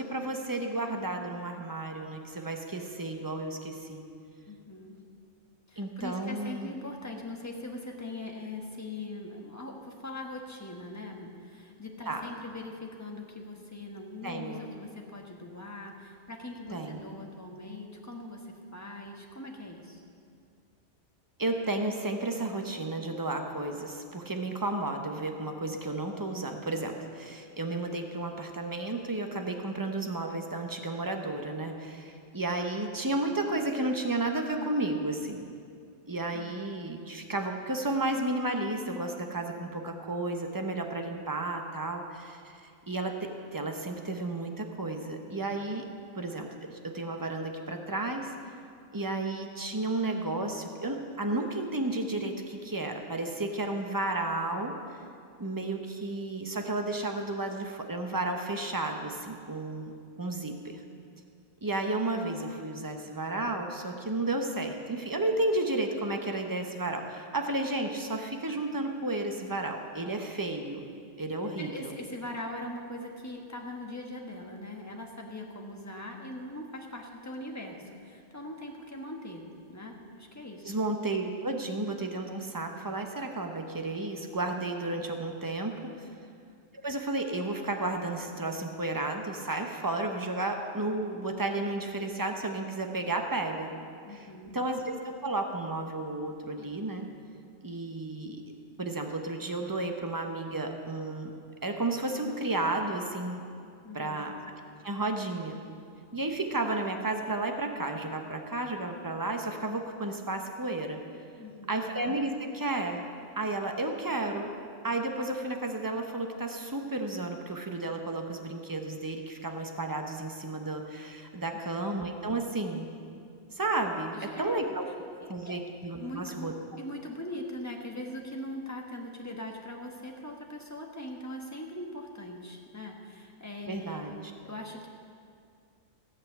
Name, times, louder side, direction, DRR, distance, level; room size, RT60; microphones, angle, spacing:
voice 1, 0.0-4.0 5.8-6.7 12.1-12.2 14.2-14.6 16.7-17.0 21.4-35.5 36.1-45.9 46.1-48.3 48.9-54.7 55.4-59.9 60.2-60.8 61.6-70.8 71.2-71.9 80.6-86.1 86.7-93.7 94.1-94.3 94.5-97.1 97.6-98.4 98.8-101.3 101.6-103.4 103.9-104.3 104.8-105.5 106.1-111.0 111.7-113.1 113.4-114.5 114.8-122.9 123.5-124.8 125.3-126.5 133.7-134.1, right 2 dB, 20° right, 4 dB, 1.0 m, -32 dB
voice 2, 4.5-5.0 5.7-20.0 36.3-36.5 45.8-45.9 61.9-62.0 71.6-79.4 79.7-80.7 86.2-86.3 94.0-94.6 103.8-104.3 111.4-111.9 121.5-121.6 124.1-124.7 125.2-125.6 126.0-126.5 126.8-134.9, left 1 dB, 15° left, 1 dB, 1.3 m, -41 dB
16.5 x 5.9 x 8.6 m, 2.4 s
omnidirectional pair, 1.2 m